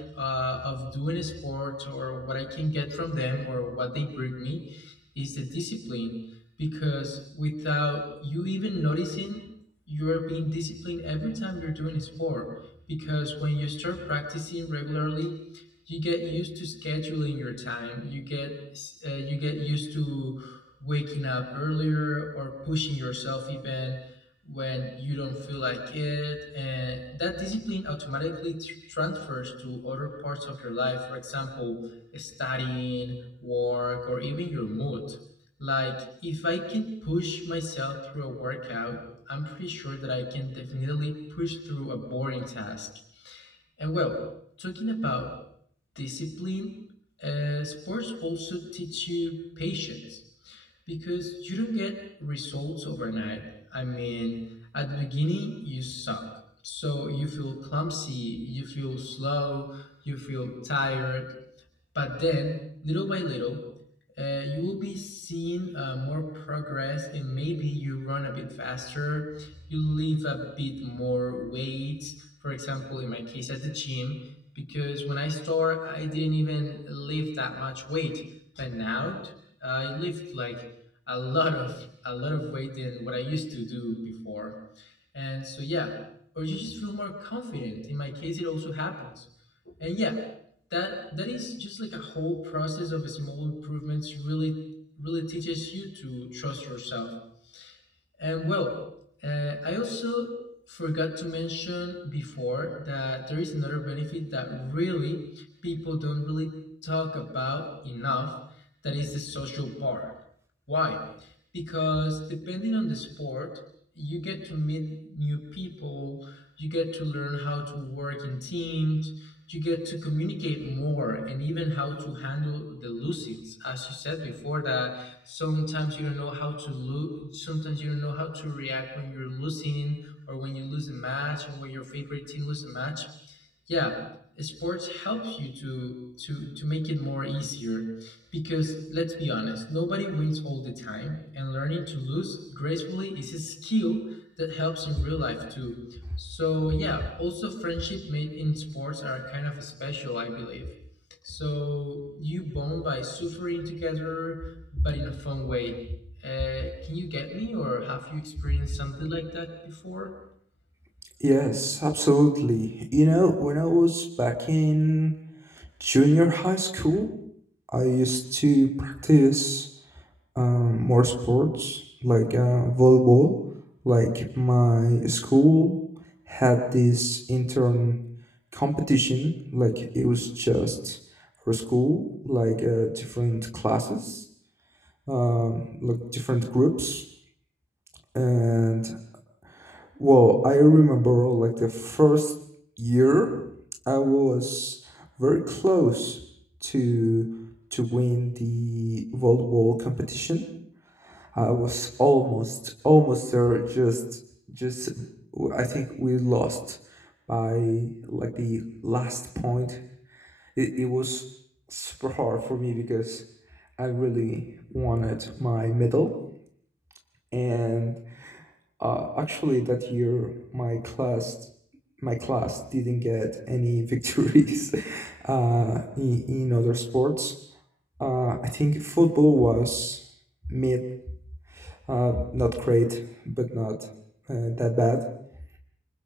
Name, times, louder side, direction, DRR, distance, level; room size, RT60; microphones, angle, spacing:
voice 1, 0.0-6.2 6.6-9.4 9.9-12.5 12.9-24.0 24.5-31.8 32.1-35.2 35.6-39.0 39.3-42.9 43.2-44.2 44.6-45.3 46.0-46.7 47.2-54.5 54.7-56.3 56.6-61.3 61.9-63.6 64.2-72.1 72.4-74.2 74.6-78.2 78.6-79.3 79.6-80.6 81.1-86.0 86.3-89.3 89.7-90.2 90.7-94.6 95.0-97.1 97.5-97.8 98.2-98.8 99.2-100.4 100.7-106.6 106.8-108.4 108.8-110.1 110.7-113.5 114.0-134.0 134.4-150.7 151.2-155.8 156.2-160.1, left 1 dB, 80° left, 3 dB, 5.7 m, -31 dB
voice 2, 161.2-165.1 165.8-167.1 167.7-169.7 170.4-173.3 173.8-175.7 176.3-178.0 178.5-181.0 181.5-184.2 185.1-187.0 188.1-189.0 189.6-192.3 192.8-193.3 193.9-194.8 195.2-196.2 196.6-197.2 197.7-200.4 201.0-202.6 202.8-204.0 204.6-204.9 205.3-206.8 207.3-209.8 210.2-210.3 210.6-211.2 211.7-213.2 213.8-214.4 214.7-216.1 217.3-217.9 218.2-218.4 218.8-221.3 222.0-227.3 228.0-230.0 230.5-230.8 231.6-233.0 233.4-233.7 234.3-235.0, equal, 15° right, 4 dB, 2.6 m, -23 dB
29.0 x 27.0 x 5.7 m, 0.63 s
head